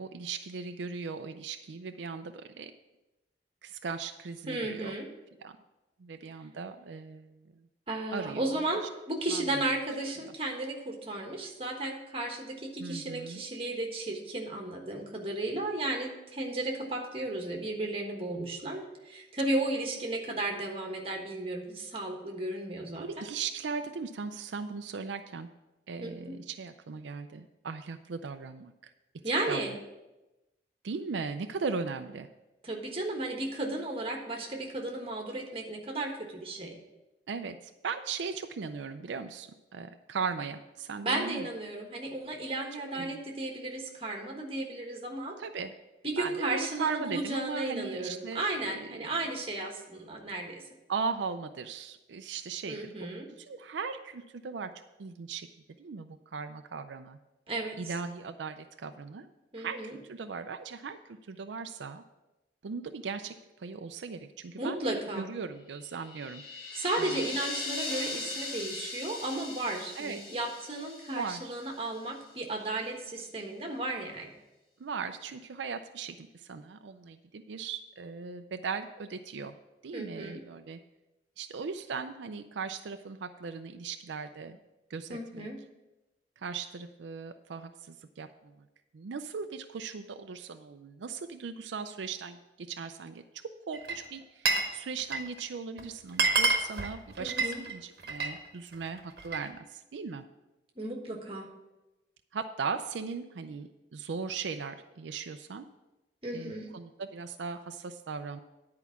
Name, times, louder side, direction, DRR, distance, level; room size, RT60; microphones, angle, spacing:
voice 1, 0.0-2.7 3.6-4.9 5.4-5.6 6.0-7.5 8.1-8.6 9.3-9.6 12.8-13.4 22.9-25.5 25.9-28.9 29.5-29.6 30.8-32.3 37.3-41.5 42.9-43.2 45.4-45.7 46.2-49.2 50.9-55.5 55.8-57.2 57.8-59.3 59.6-61.0 61.3-62.0 62.6-66.4 67.0-67.3 70.0-70.2 71.1-71.5 74.8-79.6 79.8-80.8 81.4-84.6 84.9-85.5 86.4-88.7 88.9-100.2 102.3-105.7 106.3-108.4, right 5 dB, 85° right, 8 dB, 0.5 m, -38 dB
voice 2, 4.5-5.1 7.9-23.3 26.0-26.4 29.2-29.7 32.6-36.7 41.0-45.4 46.0-50.6 52.7-53.3 57.5-57.8 59.5-60.0 64.6-65.3 66.7-74.3 79.9-80.4 85.1-85.6 97.2-97.6 100.8-101.5 106.2-106.7, right 2 dB, 30° right, 1 dB, 1.4 m, -34 dB
sound 1, 65.8-72.1, left 2 dB, 50° left, 1.7 m, -39 dB
Glass, 93.7-94.7 95.0-95.4 95.8-95.9 96.1-98.4 98.7-99.5, right 3 dB, 60° right, 1.1 m, -29 dB
10.0 x 4.8 x 7.0 m, 1.0 s
head